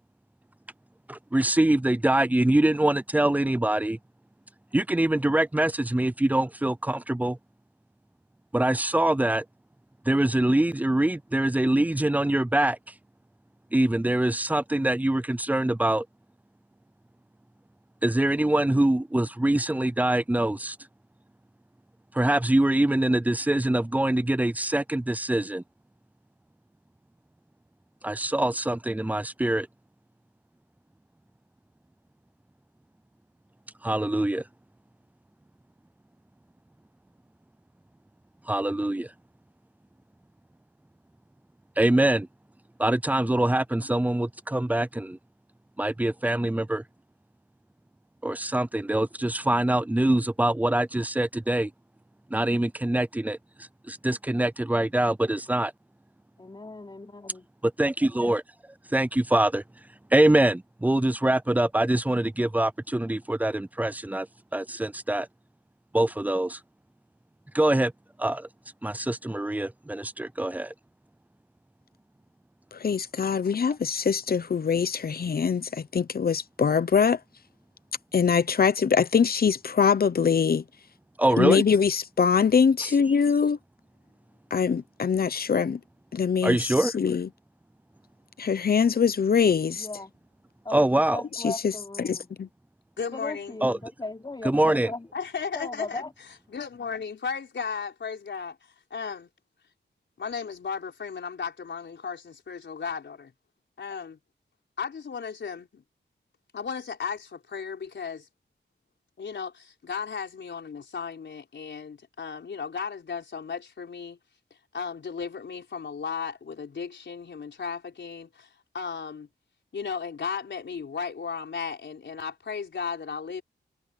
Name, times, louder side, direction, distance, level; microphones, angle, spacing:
voice 1, 1.1-4.0 4.7-7.4 8.5-9.4 10.1-12.8 13.7-16.0 18.0-20.7 22.2-25.6 28.0-29.7 33.8-34.4 38.5-39.1 41.8-42.3 42.8-45.2 45.8-46.8 48.2-51.7 52.3-53.4 53.9-55.7 57.8-58.4 58.9-59.6 60.1-64.3 64.5-65.3 65.9-66.6 67.5-67.9 68.2-68.4 68.8-70.7 81.2-81.6 86.4-86.9 90.7-91.2 93.6-93.7 94.5-94.9, right 1 dB, 10° right, 0.4 m, -24 dB
voice 2, 56.4-57.5 89.8-90.1 90.6-92.3 93.1-95.1 95.5-96.1, left 2 dB, 25° left, 4.0 m, -37 dB
voice 3, 72.7-77.2 78.1-80.6 81.3-83.6 84.5-85.8 86.1-87.3 88.4-89.9 91.4-91.7 92.0-92.5, left 6 dB, 55° left, 0.8 m, -23 dB
voice 4, 93.0-93.6 95.1-96.0 96.5-99.3 100.2-103.3 103.8-104.2 104.8-105.8 106.5-108.3 109.2-114.2 114.7-119.3 119.7-123.4, left 6 dB, 80° left, 4.6 m, -35 dB
wide cardioid pair, 130°, 19 cm